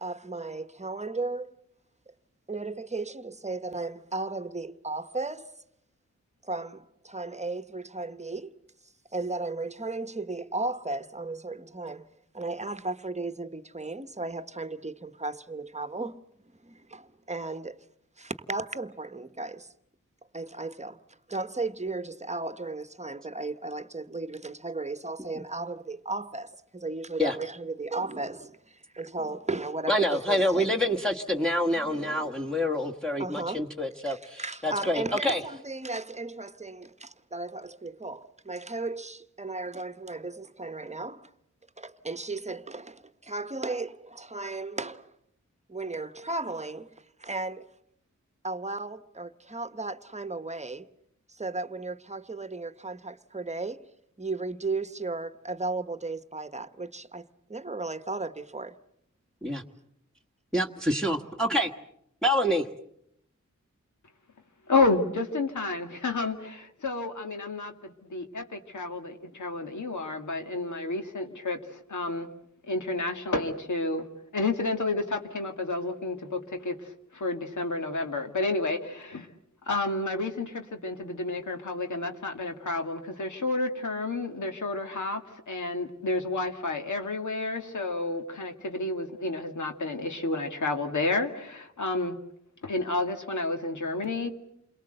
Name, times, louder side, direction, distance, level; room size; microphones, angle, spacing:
voice 1, 0.0-1.6 2.1-2.2 2.5-5.6 6.4-8.5 9.1-12.1 12.3-16.2 16.6-17.8 18.2-19.7 20.3-21.0 21.3-30.7 31.7-32.3 33.2-33.7 34.1-41.3 41.8-45.1 45.7-47.7 48.4-50.9 51.3-53.8 54.2-58.8 59.8-59.9, right 3 dB, 25° right, 1.1 m, -35 dB
voice 2, 29.9-35.4 59.4-59.6 60.5-61.7 62.2-62.7, equal, ahead, 1.3 m, -27 dB
voice 3, 64.7-72.3 72.7-79.3 79.7-92.2 92.6-94.3, left 3 dB, 80° left, 2.2 m, -30 dB
29.0 x 22.5 x 7.9 m
wide cardioid pair, 105°, 30 cm